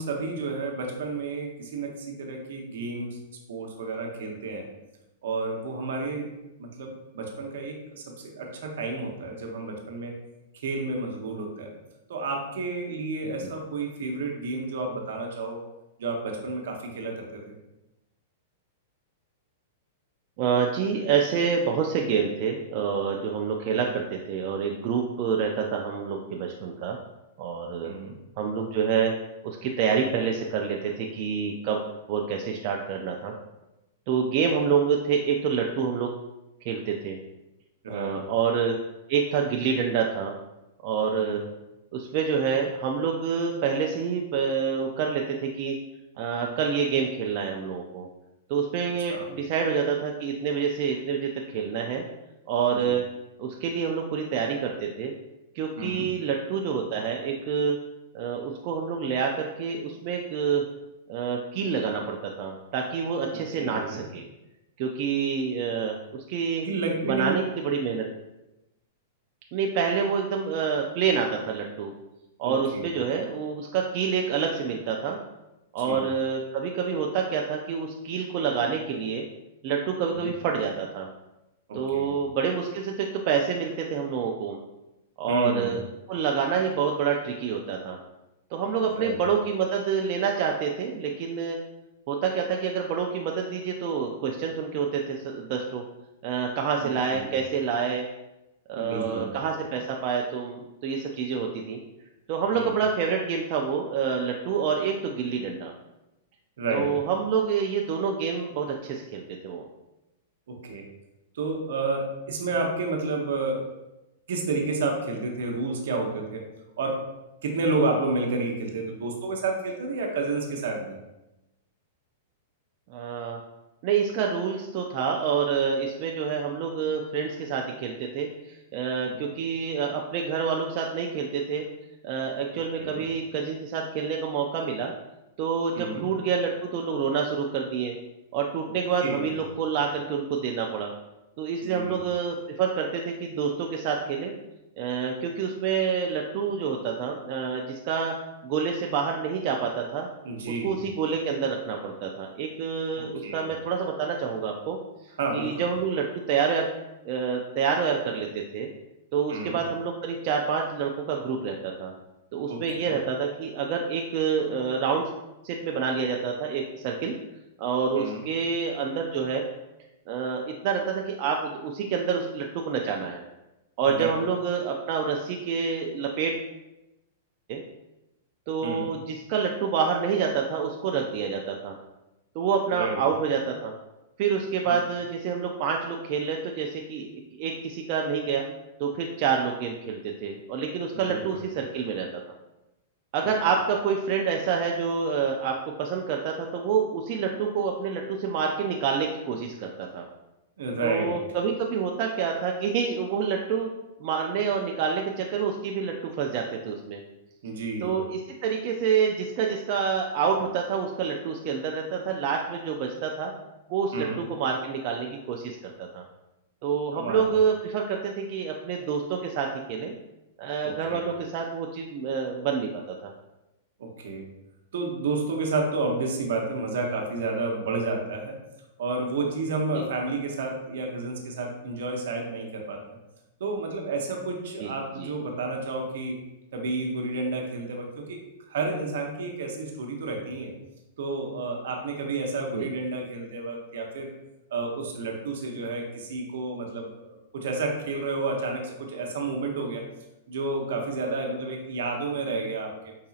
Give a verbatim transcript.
सभी जो है बचपन में किसी न किसी तरह की गेम्स, स्पोर्ट्स वगैरह खेलते हैं और वो हमारे मतलब बचपन का एक सबसे अच्छा टाइम होता है जब हम बचपन में खेल में मशगूल होते हैं। तो आपके लिए ऐसा कोई फ़ेवरेट गेम जो आप बताना चाहो, जो आप बचपन में काफ़ी खेला करते थे? अ, जी, ऐसे बहुत से गेम थे अ, जो हम लोग खेला करते थे और एक ग्रुप रहता था हम लोग के बचपन का और हुँ, हम लोग जो है उसकी तैयारी पहले से कर लेते थे कि कब और कैसे स्टार्ट करना था। तो गेम हम लोग थे एक तो लट्टू हम लोग खेलते थे अ, राइट। और एक था गिल्ली डंडा था और हुँ, उसमें जो है हम लोग पहले से ही प कर लेते थे कि अ, कल ये गेम खेलना है हम लोगों को। तो उसपे अच्छा। डिसाइड हो जाता था कि इतने बजे से इतने बजे तक खेलना है और जी। उसके लिए हम लोग पूरी तैयारी करते थे। क्योंकि हुँ, लट्टू जो होता है एक अ, उसको हम लोग ले आकर के उसमें एक अ, कील लगाना पड़ता था ताकि वो अच्छे से ओके। नाच सके। क्योंकि अ, उसकी कि लगती नहीं बनाने थी? के लिए बड़ी मेहनत नहीं, पहले वो एकदम अ, प्लेन आता था लट्टू और ओके, उसमें जो है वो उसका कील एक अलग से मिलता था और जी। कभी-कभी होता क्या था कि उस कील को लगाने के लिए लट्टू कभी-कभी हुँ, फट जाता था। ओके। तो बड़े मुश्किल से तो एक तो पैसे मिलते थे हम लोगों को और हुँ, उसको लगाना ही बहुत बड़ा ट्रिकी होता था। तो हम लोग अपने राइट। बड़ों की मदद लेना चाहते थे, लेकिन होता क्या था कि अगर बड़ों की मदद लीजिए तो क्वेश्चन्स उनके होते थे स दस ठो अ, कहाँ से लाए, ओके, कैसे लाए? अ, बिल्कुल। कहाँ से पैसा पाए तुम? तो ये सब चीज़ें होती थी। तो हम लोग का बड़ा हुँ, फ़ेवरेट गेम था वो अ, लट्टू और एक तो गिल्ली डंडा। तो राइट। हम लोग ये दोनों गेम बहुत अच्छे से खेलते थे वो। ओके। तो अ, इसमें आपके मतलब अ, किस तरीके से आप खेलते थे? रूल्स क्या होते थे? और कितने लोग आप लोग मिलकर ये खेलते थे? दोस्तों के साथ खेलते थे या कज़िन्स के साथ भी? अ, नहीं इसका रूल्स तो था और इसमें जो है हम लोग फ्रेंड्स के साथ ही खेलते थे। अ, हुँ, क्योंकि अ, अपने घर वालों के साथ नहीं खेलते थे। अ, एक्चुअल में ओके। कभी कज़िन के साथ खेलने का मौका मिला, तो जब हुँ, टूट गया लट्टू तो लोग रोना शुरू कर दिए और टूटने के बाद ओके। हम ही लोग को ला कर के उनको देना पड़ा। तो इसलिए हम लोग जी, प्रेफ़र करते थे कि दोस्तों के साथ खेलें अ, क्योंकि उसमें लट्टू जो होता था अ, जिसका गोले से बाहर नहीं जा पाता था, जी, उसको उसी गोले के अंदर रखना पड़ता था। एक अ, ओके। उसका मैं थोड़ा-सा बताना चाहूँगा आपको हाँ, कि जब बिल्कुल। हम लोग लट्टू तैयार-वैयार अ, तैयार-वैयार कर लेते थे, तो उसके हुँ, बाद हम लोग करीब चार पाँच लड़कों का ग्रुप रहता था। तो उसमें ओके। ये रहता था कि अगर एक अ, राउंड शेप में बना लिया जाता था एक सर्किल और हुँ, उसके अंदर जो है अ, इतना रहता था कि आप द उसी के अंदर उस लट्टू को नचाना है और जब हम राइट। लोग अपना रस्सी के लपेट के हुँ, तो जिसका लट्टू बाहर नहीं जाता था, उसको रख दिया जाता था। तो वो अपना राइट। आउट हो जाता था। फिर उसके बाद ओके, जैसे हम लोग पाँच लोग खेल रहे हैं, तो जैसे कि एक एक किसी का नहीं गया, तो फिर चार लोग गेम खेलते थे और लेकिन उसका लट्टू बिल्कुल। उसी सर्किल में रहता था। अगर ओके, आपका कोई फ्रेंड ऐसा है जो अ, आपको पसंद करता था, तो वो उसी लट्टू को अपने लट्टू से मार के निकालने की कोशिश करता था। तो राइट। कभी-कभी होता क्या था कि वो लट्टू मारने और निकालने के चक्कर में उसके भी लट्टू फँस जाते थे उसमें। जी, तो इसी तरीके से जिसका-जिसका आउट होता था, उसका लट्टू उसके अंदर रहता था, लास्ट में जो बचता था, वो उस लट्टू हुँ, को मार के निकालने की कोशिश करता था। तो हम कमाल। लोग प्रेफ़र करते थे कि अपने दोस्तों के साथ ही खेलें। अ, घर ओके, वालों के साथ वो चीज़ अ, बन नहीं पाता था। ओके। तो दोस्तों के साथ तो ऑब्वियस सी बात है, मज़ा काफ़ी ज़्यादा बढ़ जाता है और वो चीज़ हम जी, फैमिली के साथ या कज़िन्स के साथ एन्जॉय शायद नहीं कर पाते। तो मतलब ऐसा कुछ जी, आप जी। जो बताना चाहो कि कभी गुल्ली-डंडा खेलते वक़्त क्योंकि हर इंसान की एक ऐसी स्टोरी तो रहती ही है। तो अ, आपने कभी ऐसा जी। गुल्ली-डंडा खेलते वक़्त या फिर अ, उस लट्टू से जो है किसी को मतलब अ, कुछ ऐसा खेल रहे हो, अचानक से कुछ ऐसा मोमेंट हो गया, जो काफ़ी ज़्यादा मतलब एक यादों में रह गया आपके?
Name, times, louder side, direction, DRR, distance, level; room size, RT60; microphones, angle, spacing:
voice 1, 0.0-3.1 3.5-4.6 5.2-6.3 6.6-10.1 10.6-11.7 12.1-15.6 16.0-17.5 27.8-28.1 37.8-38.2 41.1-41.4 49.1-49.3 52.8-52.9 55.8-56.1 63.6-64.0 66.6-67.4 72.4-72.9 75.8-76.0 80.1-80.3 81.7-82.2 85.3-85.8 89.0-89.2 96.8-97.3 98.8-99.3 102.5-102.7 106.6-106.9 110.5-110.9 111.3-113.6 114.3-116.4 116.8-117.0 117.4-120.9 129.1-129.3 132.8-133.0 135.7-136.0 138.7-138.8 139.0-139.3 141.6-142.0 150.2-150.8 153.2-153.5 155.2-155.6 159.3-159.6 162.5-163.0 168.0-168.2 173.8-174.1 178.6-178.9 182.7-183.0 184.7-184.8 190.9-191.4 200.6-201.1 207.4-207.9 213.9-214.2 216.9-217.2 220.6-221.0 223.8-224.2 224.7-228.4 228.8-232.8 233.4-236.2 236.5-238.2 238.5-240.5 241.0-244.1 244.5-249.8 250.3-252.7, right 3 dB, 75° right, 2 dB, 0.8 m, -30 dB
voice 2, 20.4-27.0 27.4-27.9 28.4-29.1 29.4-31.8 32.1-33.3 34.1-36.1 36.7-37.2 37.9-38.8 39.1-40.3 40.8-41.4 41.9-45.8 46.2-48.1 48.5-52.0 52.5-53.0 53.4-55.1 55.5-57.8 58.1-60.6 61.1-64.2 64.8-66.7 67.1-68.0 69.5-71.9 72.4-75.2 75.7-79.2 79.6-81.1 81.7-84.6 85.2-85.8 86.1-88.0 88.5-91.6 92.1-95.8 96.2-98.1 98.7-101.8 102.3-105.7 106.7-109.7 122.9-123.4 123.8-131.6 132.0-134.9 135.4-137.9 138.3-140.9 141.4-144.3 144.8-148.1 148.4-150.1 150.6-154.8 155.3-156.7 157.0-158.7 159.1-161.9 162.3-165.0 165.4-167.1 167.6-169.4 170.1-173.2 173.8-176.4 177.5-177.6 178.5-181.8 182.4-183.7 184.2-188.4 188.8-192.1 193.1-200.1 200.8-203.7 204.0-207.0 207.8-213.3 213.7-216.0 216.6-219.9 220.4-223.1 229.7-229.8 234.6-234.7 235.0-235.1 242.5-242.7, right 6 dB, 45° right, 1 dB, 0.4 m, -27 dB
4.8 x 2.7 x 2.4 m, 0.95 s
hypercardioid pair, 135°, 0 cm